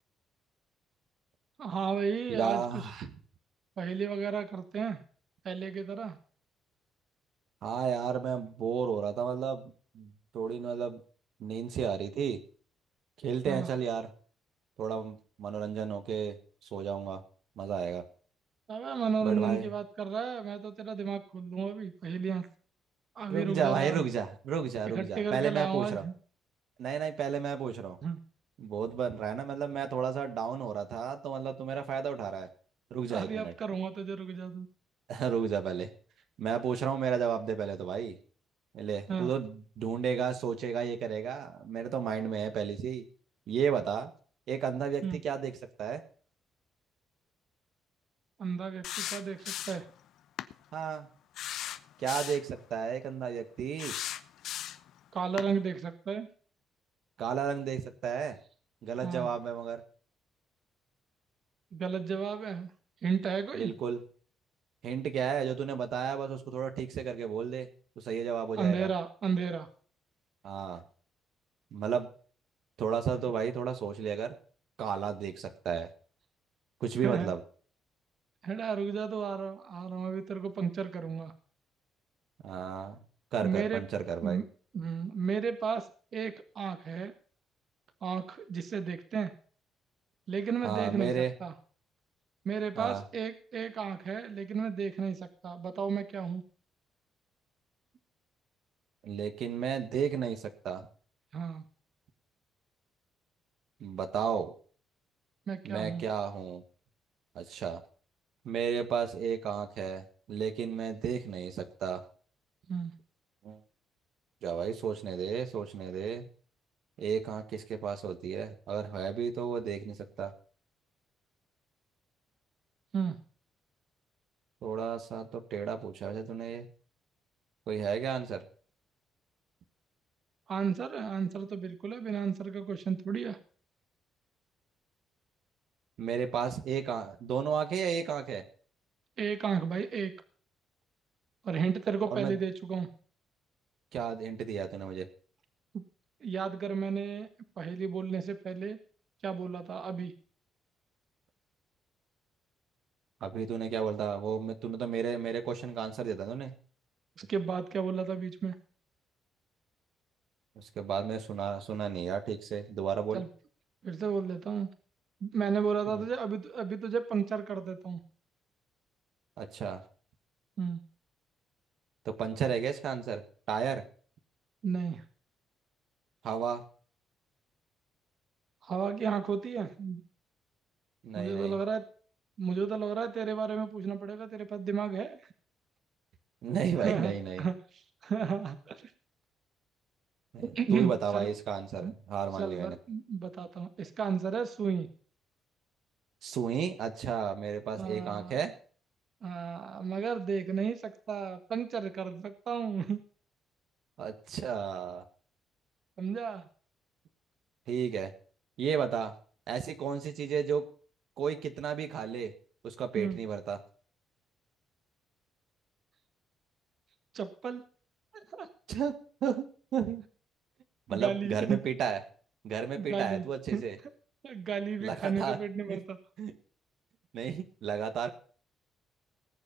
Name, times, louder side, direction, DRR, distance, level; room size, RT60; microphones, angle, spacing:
voice 1, 1.6-2.8 3.8-5.0 5.4-6.2 13.5-13.7 18.7-22.5 23.1-24.0 24.9-26.1 28.0-28.2 33.1-34.7 39.1-39.3 45.0-45.2 48.4-49.8 55.1-56.3 59.0-59.3 61.7-62.7 63.0-63.7 68.6-69.7 77.0-77.3 78.4-81.3 83.4-83.8 84.2-84.4 84.7-85.9 86.1-87.1 88.0-89.3 90.3-91.5 92.4-96.4 101.3-101.6 105.5-106.0 112.7-112.9 122.9-123.2 130.5-133.4 139.2-140.1 141.4-142.9 145.7-145.8 146.2-147.3 147.6-148.8 149.2-150.1 157.2-158.5 163.1-163.3 163.8-164.7 165.2-168.0 170.6-170.8 174.6-175.0 178.6-180.0 181.1-181.8 182.4-185.2 186.8-188.9 190.4-191.3 191.8-191.9 192.4-194.9 197.8-198.4 199.2-203.0 206.0-206.5 212.9-213.2 217.1-217.6 218.1-218.5 220.9-221.6 222.8-223.2 223.5-223.6 224.2-226.0, right 6 dB, 55° right, 9 dB, 1.5 m, -33 dB
voice 2, 2.3-3.1 7.6-10.1 10.3-11.0 11.4-12.4 13.2-14.1 14.8-16.3 16.6-17.2 17.6-18.0 19.2-19.7 23.3-26.0 26.8-28.0 28.6-32.5 32.9-33.5 35.1-35.9 36.4-38.2 38.7-43.0 43.5-44.1 44.5-46.0 50.7-51.1 52.0-53.9 57.2-58.4 58.8-59.8 63.5-64.0 64.8-67.7 68.0-68.9 70.4-70.8 71.7-72.1 72.8-74.3 74.8-75.9 76.8-77.4 82.4-83.0 83.3-84.4 90.6-91.3 92.7-93.0 99.0-100.9 103.8-104.5 105.6-106.6 107.3-107.8 108.4-112.0 113.4-113.6 114.4-116.3 117.0-120.3 124.6-126.7 127.7-128.4 136.0-138.4 142.1-142.3 143.9-145.1 153.2-156.5 160.6-163.2 165.9-166.0 169.4-169.8 172.2-173.8 176.2-176.6 181.0-181.6 186.4-187.4 190.3-192.8 196.2-198.5 204.0-205.0 207.7-208.1 208.6-209.1 209.5-210.6 211.2-212.3 212.6-213.6 218.7-218.9 219.2-219.4 219.7-220.0 220.9-222.0 222.4-223.8 224.8-225.4 225.7-225.8 226.2-226.3 227.1-228.1, right 7 dB, 75° right, 7 dB, 1.6 m, -33 dB
Plastic Bag Whip, 48.8-49.9 50.4-50.5 51.3-52.5 53.8-54.9 55.4-55.5, left 11 dB, 80° left, 0.8 m, -37 dB
19.0 x 7.2 x 5.4 m, 0.43 s
cardioid pair, 90°, 0 cm